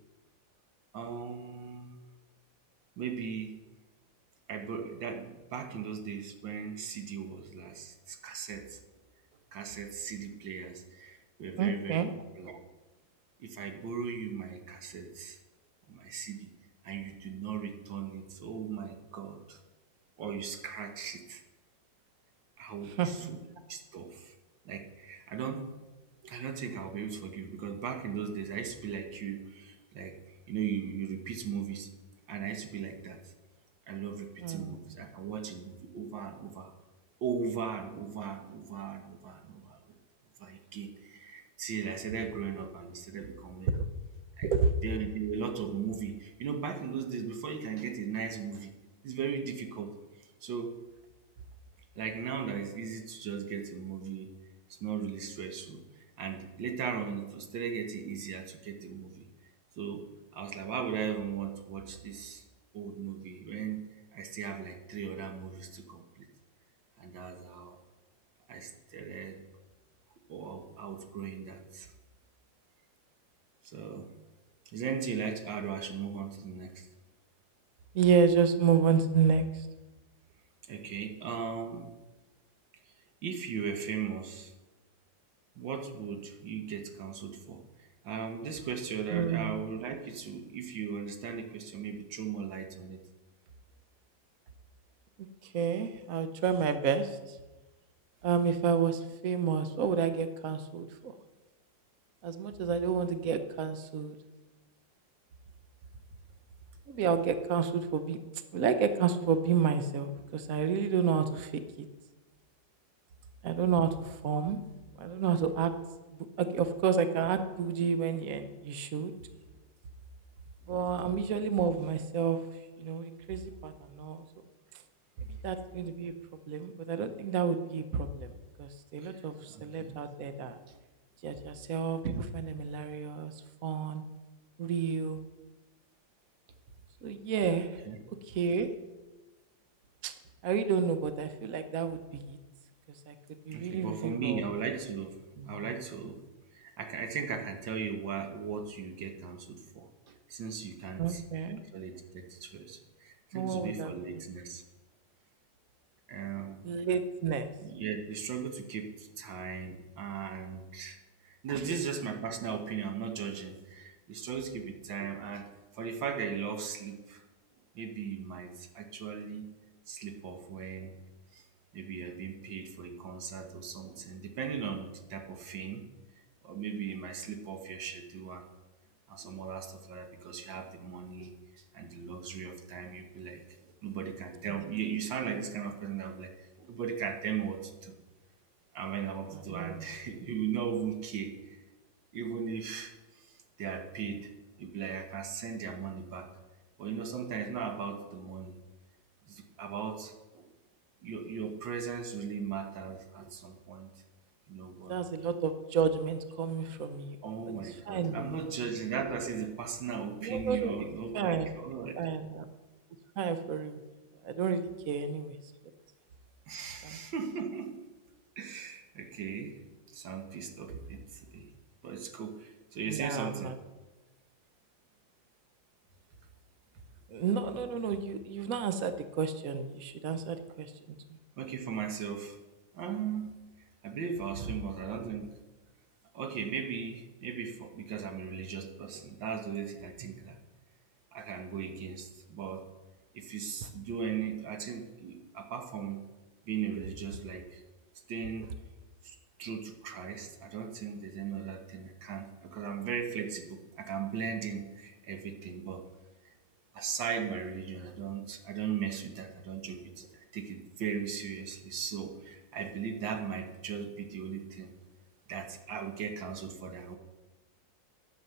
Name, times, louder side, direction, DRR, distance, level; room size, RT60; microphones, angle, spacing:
voice 1, 0.9-2.0 3.0-3.6 4.5-8.8 9.5-12.0 12.4-12.6 13.4-15.4 15.9-16.5 16.8-19.6 20.2-21.4 22.6-23.4 23.7-24.3 24.6-25.7 26.2-31.9 32.3-33.3 33.9-36.7 37.2-39.9 40.4-43.8 44.4-44.5 44.8-48.7 49.0-50.8 51.9-54.3 54.7-59.2 59.8-62.4 62.7-66.3 67.0-67.8 68.5-69.4 70.3-71.9 73.6-74.1 74.7-76.9 80.7-81.9 83.2-84.5 85.5-93.0 129.0-130.0 130.7-130.8 137.8-138.0 143.5-145.2 145.5-146.2 146.5-151.2 151.7-154.6 156.1-156.7 157.6-167.2 167.7-169.5 169.9-171.0 171.3-171.5 171.7-175.8 176.4-178.5 179.1-187.9 188.7-191.6 192.1-196.3 196.8-198.6 199.3-200.5 201.0-203.9 204.5-205.0 207.2-212.1 216.5-217.9 218.4-219.6 219.9-221.5 221.8-223.7 231.4-232.4 232.7-233.3 233.8-235.4 236.1-240.4 241.1-242.7 243.1-246.0 246.4-247.6 248.1-248.6 249.0-255.9 256.2-256.3 256.7-264.7 265.3-267.0, right 7 dB, 85° right, 6 dB, 1.8 m, -38 dB
voice 2, 11.6-12.1 22.8-23.4 34.4-35.0 43.7-43.9 44.4-44.7 77.9-79.7 89.1-89.6 95.4-97.4 98.2-101.1 102.2-104.2 106.9-108.2 108.5-111.9 113.4-114.6 115.0-115.7 116.1-119.1 120.7-122.4 122.8-124.2 125.3-126.1 126.5-130.6 131.2-133.3 133.6-134.0 134.6-135.2 137.0-137.8 138.3-138.7 140.0-140.1 140.4-142.4 143.1-144.4 145.4-145.7 151.0-151.6 153.3-154.1 156.6-157.5 161.5-161.8 189.3-189.9 204.9-207.2 207.6-208.3 210.2-210.9 211.1-211.5 212.0-212.5 213.2-213.8 214.2-215.4 216.7-217.0 222.9-223.6 227.1-231.0 234.4-234.5 246.8-246.9, right 6 dB, 60° right, 10 dB, 1.0 m, -30 dB
11.0 x 6.9 x 6.8 m, 1.1 s
omnidirectional pair, 2.0 m